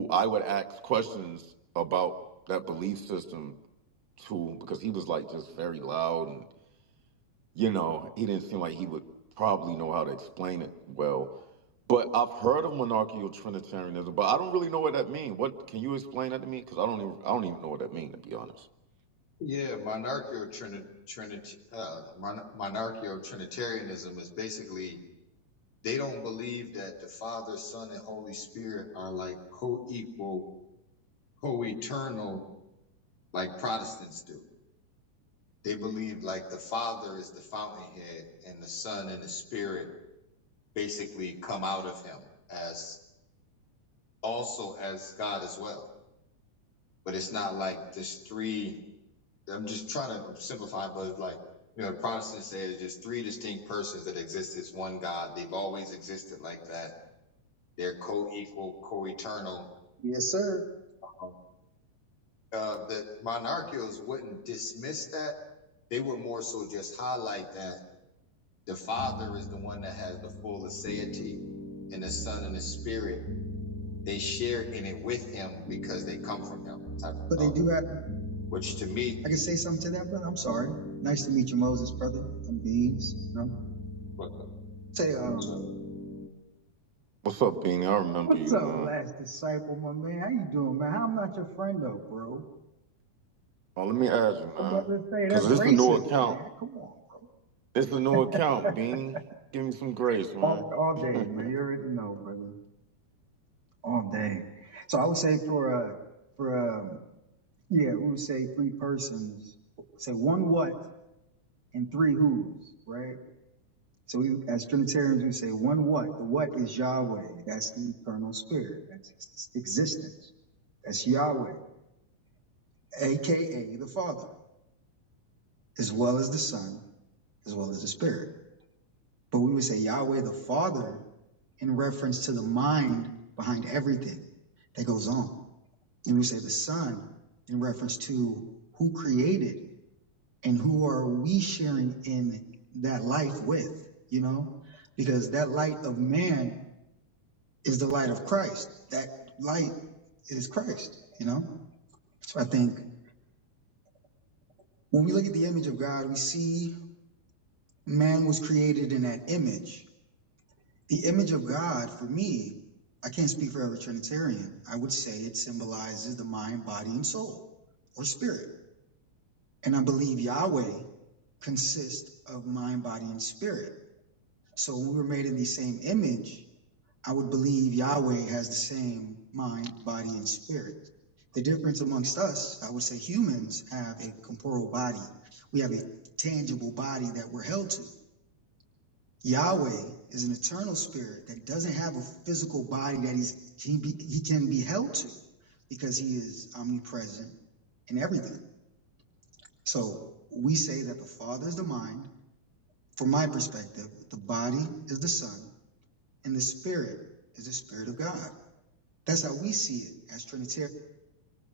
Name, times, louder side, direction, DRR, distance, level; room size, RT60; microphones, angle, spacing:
voice 1, 0.0-1.4 1.8-2.1 2.5-3.5 4.2-6.4 7.6-9.0 9.4-11.3 11.9-18.7 87.2-88.9 93.8-94.8 95.3-96.4 97.7-99.1 99.5-100.6 101.1-101.5, right 8 dB, 65° right, 7 dB, 2.0 m, -29 dB
voice 2, 19.4-25.0 25.8-30.5 31.4-32.4 33.3-34.4 35.6-39.9 40.8-43.0 44.2-45.8 47.1-48.8 49.5-51.4 51.8-56.9 57.8-59.7 61.0-61.3 62.5-65.4 65.9-67.8 68.7-71.4 71.9-73.2 74.1-77.5 78.5-79.1 84.2-84.3 85.5-85.7, left 4 dB, 70° left, 1 dB, 4.4 m, -36 dB
voice 3, 60.0-60.6 77.3-78.0 79.2-80.8 81.0-83.5 84.9-85.7 88.2-92.4 94.6-97.2 98.6-98.7 100.1-102.6 103.8-105.9 106.4-107.0 107.7-109.5 110.0-110.7 111.7-113.2 114.1-120.0 120.2-120.3 120.8-121.6 122.9-124.2 125.8-126.8 127.5-128.2 129.3-131.0 131.6-133.1 133.4-134.2 134.7-135.3 136.0-137.0 137.5-138.4 138.7-139.6 140.4-142.4 142.7-143.7 144.1-146.6 147.6-149.1 149.4-149.7 150.2-150.9 151.1-151.5 152.2-152.7 154.9-156.8 157.9-159.8 160.9-162.5 163.0-167.4 168.0-168.5 169.6-170.8 171.4-173.7 174.6-176.4 177.0-180.7 181.3-185.8 186.2-187.9 189.2-193.3 193.6-195.2 195.8-197.3 197.9-198.4 199.7-200.0 200.3-202.1 203.0-205.5 206.2-207.0 207.4-208.3 209.1-210.7, right 4 dB, 40° right, 3 dB, 2.3 m, -29 dB
sound 1, 69.0-86.3, right 1 dB, 5° left, 4.4 m, -39 dB
27.5 x 25.5 x 6.3 m, 0.89 s
omnidirectional pair, 3.3 m